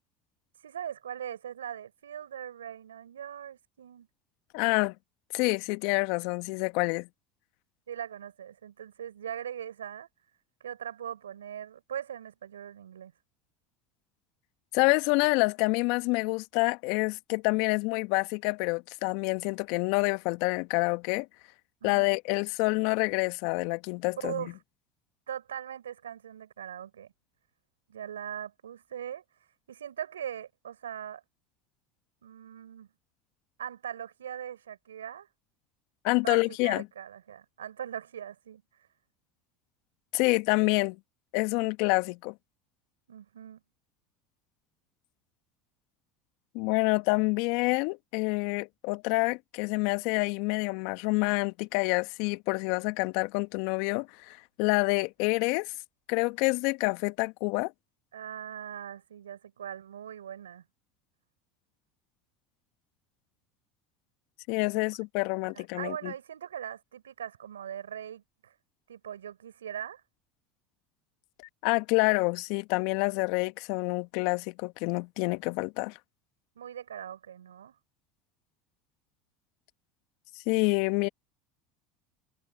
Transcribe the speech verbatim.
Sí sabes cuál es, es la de Feel the Rain on Your Skin. Ah, sí, sí, tienes razón, sí sé cuál es. Sí la conoces, entonces ya agregué esa. ¿Qué otra puedo poner? Puede ser en español o en inglés. ¿Sabes? Una de las que a mí más me gusta es que también es muy básica, pero también siento que no debe faltar en el karaoke, la Ujú. de El sol no regresa de la quinta Uf, estación. totalmente es canción de karaoke. Ya la puse. Y siento que, o sea, mm, antología de Shakira, básica de Antología. karaoke. Antología, sí. Sí, también es un clásico. Ujú. Bueno, también eh, otra que se me hace ahí medio más romántica y así, por si vas a cantar con tu novio, la de Eres, creo que es de Café Tacuba. Ah, sí, ya sé cuál, muy buena. Sí, esa es súper romántica, me Ah, bueno, encanta. y siento que las típicas como de Rake, tipo Yo quisiera, Ah, claro, sí, también las de Rake son un clásico que no tiene que faltar. muy de karaoke, ¿no? Sí, mi-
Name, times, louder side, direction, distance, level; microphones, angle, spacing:
voice 1, 0.6-4.1 7.9-10.1 10.6-13.1 21.8-22.1 24.2-24.6 25.3-27.1 27.9-29.2 29.7-31.2 32.2-32.9 33.6-35.3 36.2-38.6 43.1-43.6 58.1-60.6 65.5-68.5 68.9-70.0 76.5-77.7, right 9 dB, 85° right, 4.4 m, -40 dB
voice 2, 4.5-4.9 5.3-7.1 14.7-21.3 21.8-24.4 36.0-36.9 40.1-41.0 41.3-42.3 46.5-55.7 56.1-57.7 64.5-66.1 71.4-76.0 80.5-81.1, left 27 dB, 65° left, 1.6 m, -27 dB
hypercardioid pair, 75°, 0 cm